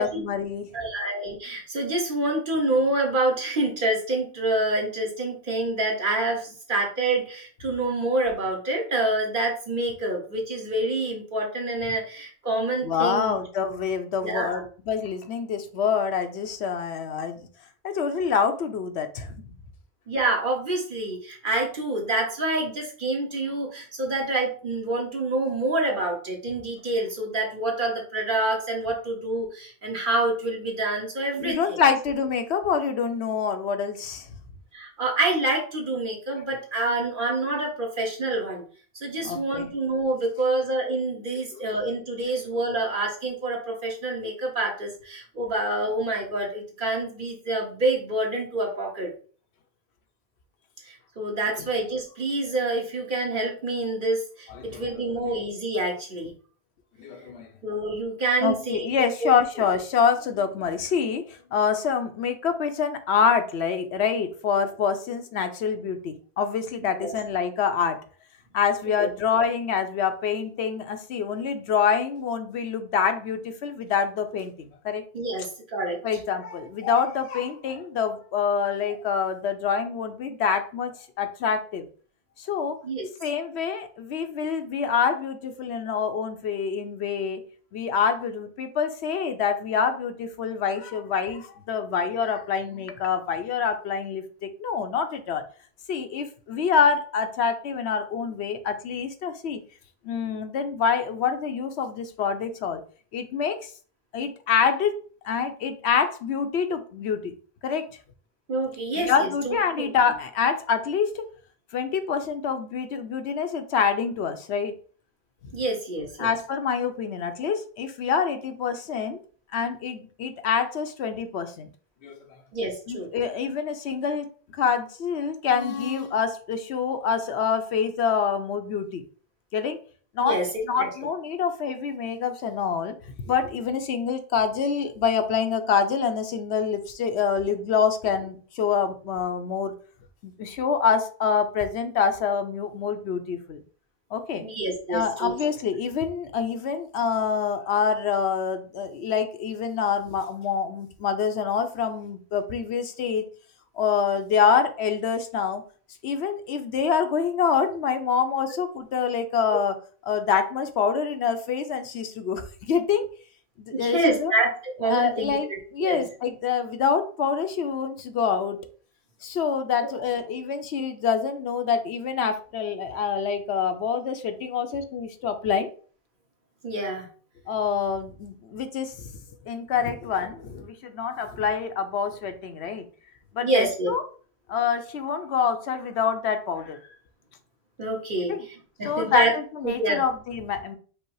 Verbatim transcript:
Kumari. Right. So just want to know about interesting tr- interesting thing that I have started to know more about it. Uh, that's makeup, which is very important and a common thing. Wow, the way the Yeah. word by listening this word, I just uh, I I totally love to do that. Yeah, obviously, I too. That's why I just came to you so that I mm, want to know more about it in detail. So that what are the products and what to do and how it will be done. So You don't everything. like to do makeup, or you don't know, or what else? Uh, I like to do makeup, but I'm, I'm not a professional one. So just want Okay. to know because uh, in this uh, in today's world, uh, asking for a professional makeup artist, oh, ba- oh my God, it can't be a big burden to a pocket. So that's why, just please, uh, if you can help me in this, it will be more easy actually. So you can say Okay, yes, sure, sure, sure, Sudha Kumari. See, uh, so makeup is an art, like right, for person's natural beauty. Obviously, that is yes, an like a art. As we are yes, drawing, as we are painting, uh, see, only drawing won't be look that beautiful without the painting. Correct? yes, For correct. example, without the painting, the uh, like uh, the drawing won't be that much attractive. So Yes, same way, we will we are beautiful in our own way. In way we are beautiful. People say that we are beautiful. Why should why is the why you're applying makeup? Why you're applying lipstick? No, not at all. See, if we are attractive in our own way, at least uh, see. Mm, then why? What is the use of this products? All it makes it added and it adds beauty to beauty, correct? okay, We yes, are yes, beauty and it totally. a- adds at least twenty percent of beauty beautiness it's adding to us, right? Yes, yes, As yes. per my opinion, at least if we are eighty percent and it it adds us twenty percent. Yes, If, true. e- even a single kajal can give us show us our face uh, more beauty, getting not Yes, not exactly. no need of heavy makeups and all, but even a single kajal, by applying a kajal and a single lipstick uh, lip gloss can show a uh, more show us uh, present us a mu- more beautiful. Okay. Yes, Uh, yes, true. obviously, even uh, even uh, our uh, uh, like even our mo- mo- mothers and all from the previous stage, uh, they are elders now. Even if they are going out, my mom also put uh, like uh, uh, that much powder in her face, and she used to go getting. Uh, she Yes, don't that's the uh, common thing. like Yes, yes, like the, without powder she won't go out. So that uh, even she doesn't know that even after uh, like uh, about the sweating also she used to apply, yeah. uh, which is incorrect one. We should not apply above sweating, right? But then Yes, yes. too, uh, she won't go outside without that powder. Okay. Okay? So that That, is the nature yeah. of the ma-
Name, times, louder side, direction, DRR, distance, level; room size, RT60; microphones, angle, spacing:
voice 1, 0.0-0.7 12.8-17.4 17.8-19.5 31.4-34.3 39.2-39.7 41.5-41.6 54.5-55.0 57.0-57.5 58.4-68.0 68.5-75.0 76.0-81.9 82.4-82.8 83.2-87.4 87.7-95.4 95.9-99.6 100.0-102.8 103.1-103.7 104.1-105.0 105.2-107.3 107.6-107.9 108.9-111.3 111.7-114.8 116.2-119.2 119.5-121.7 122.0-122.3 122.9-129.0 129.5-129.8 130.1-130.4 130.6-139.7 140.2-143.6 144.1-144.4 144.9-153.3 153.8-155.6 156.0-159.7 160.1-163.1 163.6-164.3 164.9-168.6 169.2-175.7 177.5-179.1 179.4-182.9 183.3-184.0 184.5-186.8 188.3-188.4 188.8-190.8, left 6 dB, 85° left, 8 dB, 1.0 m, -26 dB
voice 2, 0.7-13.4 14.2-14.6 20.1-31.8 34.7-38.6 39.0-49.1 50.8-56.3 57.6-58.9 59.2-59.3 67.0-67.1 69.0-69.1 75.1-76.0 82.8-83.1 108.5-109.9 115.5-116.3 122.5-123.1 130.2-130.9 144.4-145.3 163.7-165.4 165.8-166.0 176.6-177.1 183.4-183.9 187.8-189.3 189.6-190.0, right 2 dB, 55° right, 0 dB, 1.3 m, -27 dB
5.3 x 2.0 x 4.6 m, 0.41 s
omnidirectional pair, 1.1 m